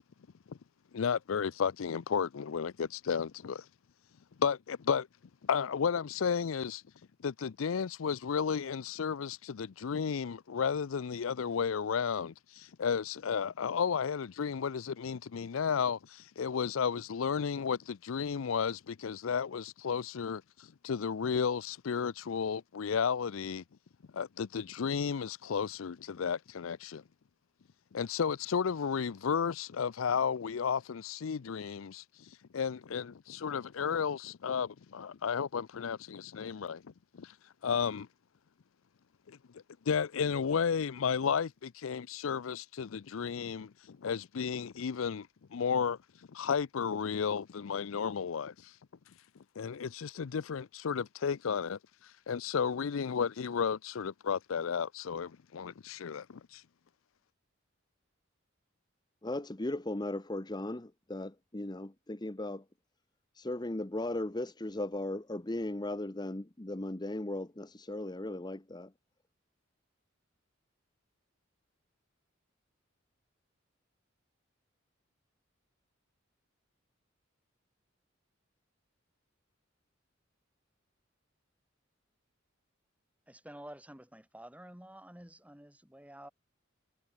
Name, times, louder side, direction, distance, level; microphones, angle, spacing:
voice 1, 0.9-3.6 4.4-5.1 5.4-6.8 7.2-23.6 24.1-27.0 27.9-36.8 37.1-37.3 37.6-38.1 39.3-39.4 39.9-46.0 46.3-48.7 49.6-56.6, left 6 dB, 90° left, 0.5 m, -33 dB
voice 2, 59.2-62.6 63.3-68.9, left 1 dB, 20° left, 0.9 m, -37 dB
voice 3, 83.3-86.3, right 1 dB, 5° right, 5.3 m, -50 dB
head